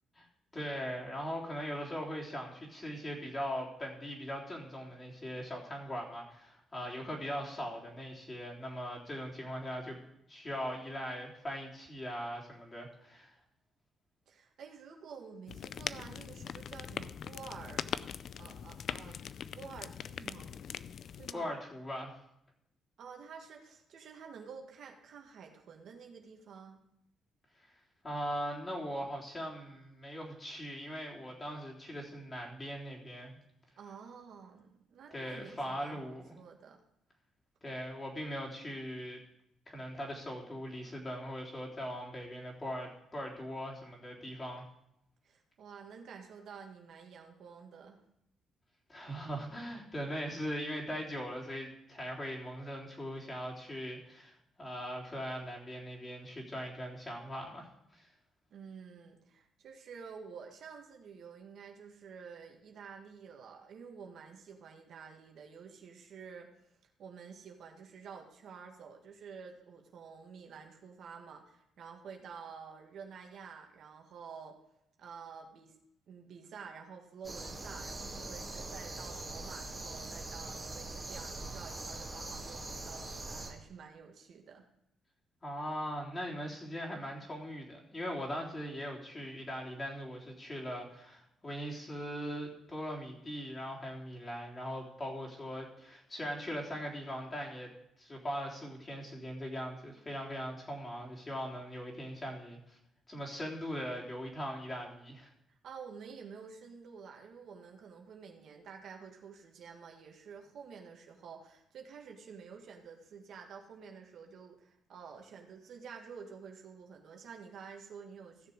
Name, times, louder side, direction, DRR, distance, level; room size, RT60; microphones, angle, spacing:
voice 1, 0.5-13.3 21.3-22.1 28.0-33.4 35.1-36.2 37.6-39.2 39.7-44.6 48.9-58.1 85.4-97.7 98.0-102.8 103.1-105.3, equal, 25° left, -3 dB, 3.5 m, -40 dB
voice 2, 14.3-17.8 18.4-19.2 19.5-20.6 21.2-21.5 23.0-26.8 33.8-36.8 45.2-48.0 58.5-66.7 67.0-74.6 75.0-75.8 76.1-84.6 105.5-118.5, right 6 dB, 70° right, 2 dB, 1.8 m, -50 dB
sound 1, 15.5-21.3, left 8 dB, 60° left, 0.4 m, -41 dB
sound 2, 77.2-83.5, right 2 dB, 15° right, 2.2 m, -42 dB
15.0 x 6.7 x 5.2 m, 0.79 s
cardioid pair, 90°, 0 cm